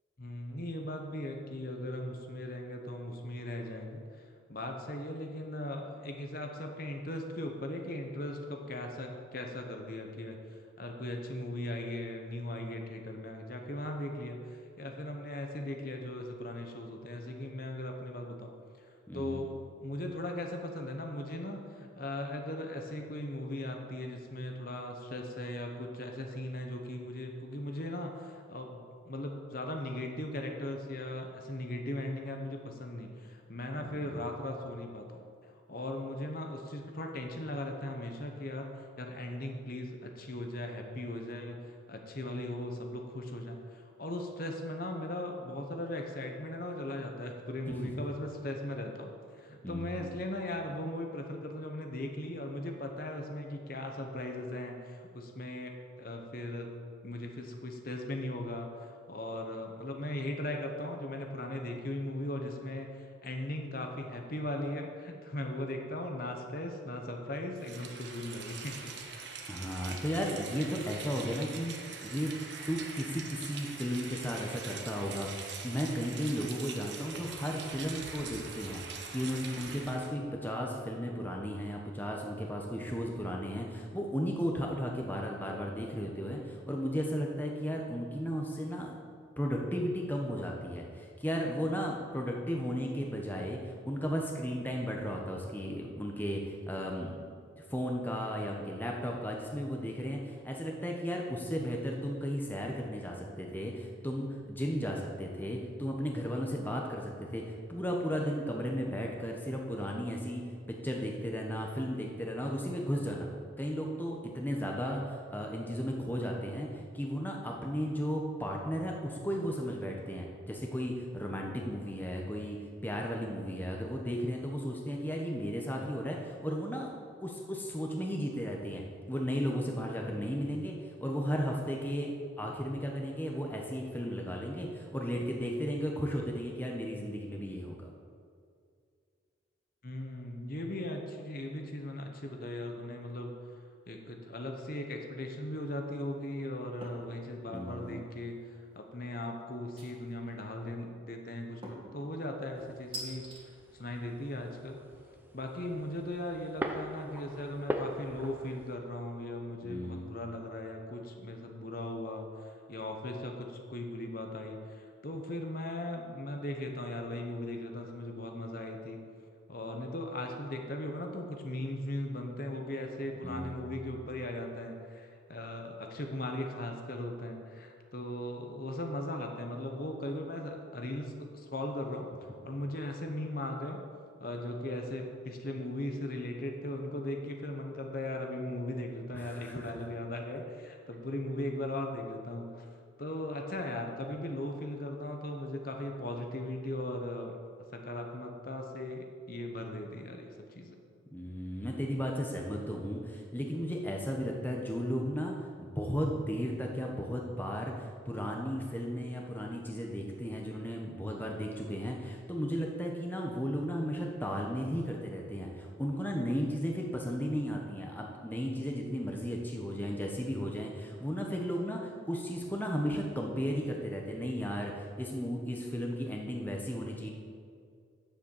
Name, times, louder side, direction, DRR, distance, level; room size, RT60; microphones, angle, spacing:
voice 1, 0.2-18.5 18.8-28.8 29.1-35.2 35.7-49.1 49.4-55.7 56.0-56.7 57.0-69.3 139.8-143.4 143.9-154.8 155.3-169.0 169.5-183.8 184.2-192.7 193.0-197.4 197.7-200.8, left 1 dB, 50° left, 3 dB, 1.1 m, -38 dB
voice 2, 19.1-19.4 33.8-34.2 47.7-47.8 49.6-50.0 69.5-72.3 72.7-89.0 89.4-97.3 97.6-113.3 113.6-122.6 122.8-126.9 127.2-128.8 129.1-130.7 131.0-137.9 147.5-148.0 159.6-160.1 173.2-173.8 189.1-189.7 201.1-227.1, equal, 10° left, -1 dB, 1.0 m, -35 dB
Rain, 67.6-80.2, right 5 dB, 60° right, 1.1 m, -43 dB
sound 1, 146.8-147.1 147.6-148.0 149.8-150.3 151.6-152.0 152.9-153.4, equal, 25° right, 2.1 m, -44 dB
sound 2, 152.6-158.8, equal, 10° right, 0.6 m, -41 dB
9.2 x 7.6 x 7.1 m, 2.2 s
head